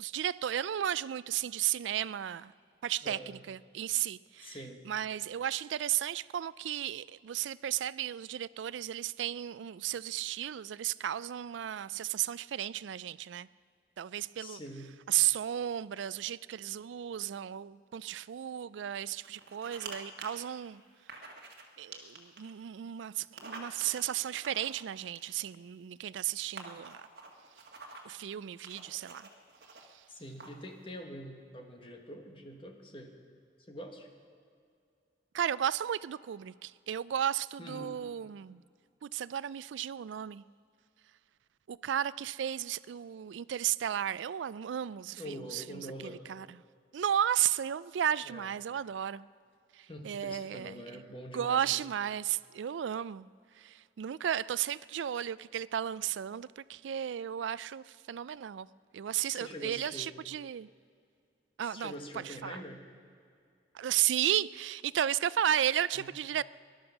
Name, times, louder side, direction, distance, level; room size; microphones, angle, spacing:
voice 1, 0.0-2.5 2.8-4.6 4.9-13.5 14.0-14.6 15.1-20.8 21.8-27.0 28.0-29.3 35.3-38.6 39.0-40.4 41.7-46.6 46.9-49.2 49.7-51.0 51.3-53.3 53.6-58.7 58.9-60.7 61.6-61.9 62.3-62.6 63.7-66.4, right 10 dB, 90° right, 0.3 m, -34 dB
voice 2, 3.0-3.4 4.4-4.8 14.4-14.9 30.1-33.1 33.7-34.1 37.6-38.0 45.2-46.2 48.2-48.5 49.9-51.8 59.3-60.2 61.6-62.8 65.9-66.1, equal, 30° left, 1.5 m, -45 dB
sound 1, 19.2-19.9 20.2-20.3 21.1-21.7 21.9-22.5 23.2-25.6 26.2-26.3 26.6-28.1 28.6-29.8 30.4-30.7, right 4 dB, 60° right, 1.7 m, -47 dB
19.5 x 12.0 x 5.9 m
head